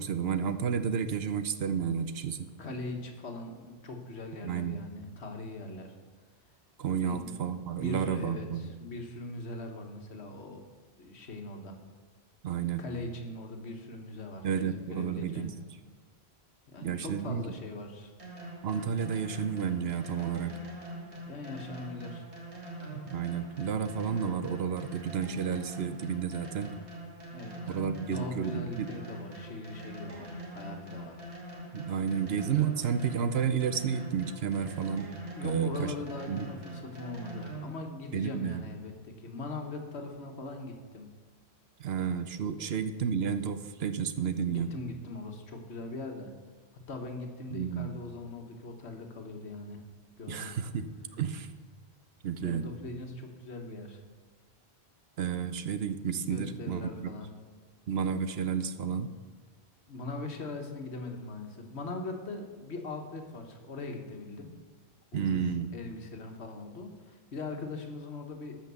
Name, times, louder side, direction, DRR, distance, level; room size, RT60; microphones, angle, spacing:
voice 1, 0.0-2.5 4.4-4.8 6.8-8.7 12.4-12.8 14.4-15.5 16.8-17.4 18.6-20.6 22.9-26.7 27.7-28.9 31.7-35.1 35.4-35.9 36.3-36.5 38.1-38.6 41.8-44.7 47.5-47.9 50.3-50.9 51.2-51.5 52.2-52.6 55.2-57.1 57.9-59.1 65.1-65.7, right 7 dB, 70° right, 11 dB, 0.9 m, -31 dB
voice 2, 2.4-5.9 7.0-7.3 7.7-10.6 11.0-11.8 12.8-15.5 16.7-18.1 21.3-22.3 27.2-27.6 28.1-31.2 35.4-41.1 42.6-42.8 44.5-46.3 46.7-49.8 50.2-50.6 52.4-54.0 56.2-57.3 59.9-64.5 65.1-65.5 65.7-68.5, left 2 dB, 80° left, 4 dB, 1.6 m, -41 dB
sound 1, 18.2-37.8, right 1 dB, 85° right, 2.7 m, -44 dB
13.0 x 5.9 x 6.9 m, 1.4 s
omnidirectional pair, 1.1 m